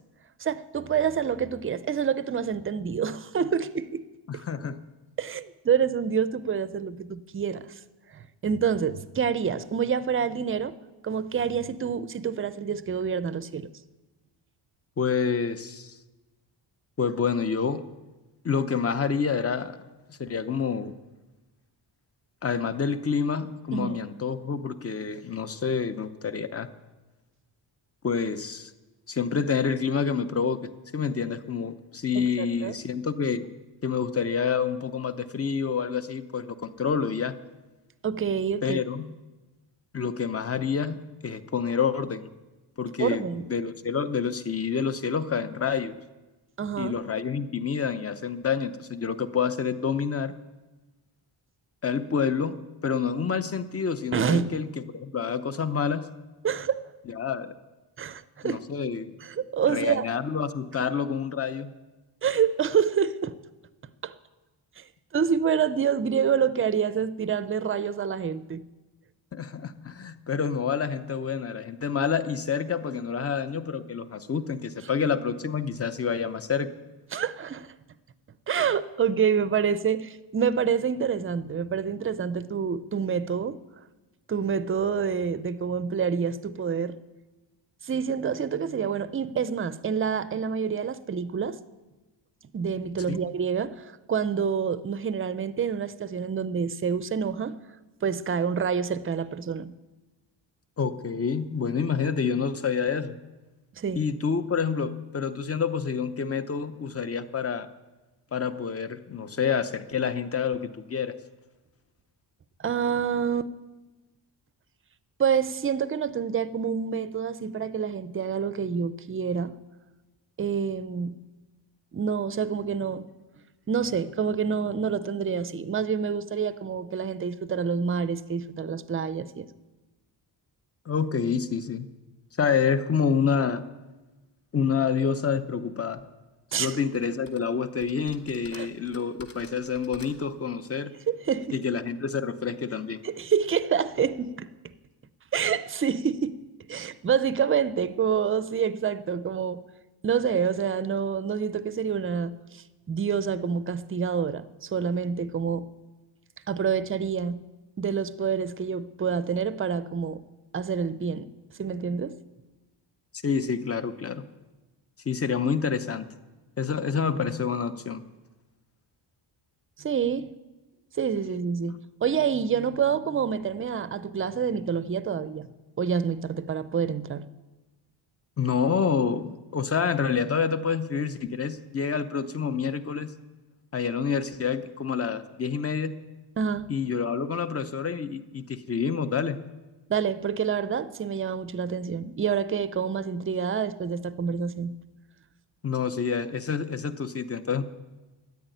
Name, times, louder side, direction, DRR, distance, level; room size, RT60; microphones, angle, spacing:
voice 1, 0.4-4.0 4.3-4.4 5.2-7.7 8.1-10.8 11.0-13.7 23.7-24.0 32.1-32.7 38.0-38.8 43.0-43.5 46.6-47.0 54.1-54.6 56.4-56.8 58.0-58.6 59.2-60.1 60.8-60.9 62.2-63.4 64.0-64.1 64.8-64.9 65.1-68.6 77.1-77.7 78.5-83.6 84.3-87.0 87.8-91.6 92.5-97.6 98.0-99.7 103.8-104.1 112.6-113.5 115.2-119.6 120.4-121.1 121.9-123.1 123.7-129.5 136.5-136.8 138.5-138.7 141.1-141.6 143.0-144.5 145.3-146.4 146.7-149.6 150.0-155.7 156.5-157.4 157.8-160.2 160.5-161.3 161.6-162.2 169.8-170.3 171.0-175.5 175.8-177.3 186.4-186.7 189.9-194.7, right 7 dB, 25° right, 15 dB, 0.5 m, -27 dB
voice 2, 4.3-4.8 15.0-16.0 17.0-17.8 18.4-20.9 22.4-26.7 28.0-28.7 29.1-33.5 33.8-37.3 38.6-39.1 39.9-42.3 42.8-43.2 43.5-45.9 46.8-50.3 51.8-52.6 52.8-54.7 54.9-56.1 57.1-57.5 58.4-59.1 59.7-61.7 69.3-76.7 93.1-93.2 100.8-103.2 104.0-107.7 108.3-111.1 130.9-131.9 132.4-133.6 134.5-136.0 136.6-140.9 141.5-143.0 163.2-164.2 165.1-166.1 166.6-168.0 178.4-183.1 183.7-186.0 186.7-189.4 195.6-197.6, left 6 dB, 30° left, 12 dB, 0.7 m, -28 dB
Xbox One Controller Button Mashing, 136.9-137.4 137.8-140.4, left 4 dB, 45° left, 1.6 m, -49 dB
13.0 x 10.5 x 9.1 m, 1.1 s
wide cardioid pair, 160°, 48 cm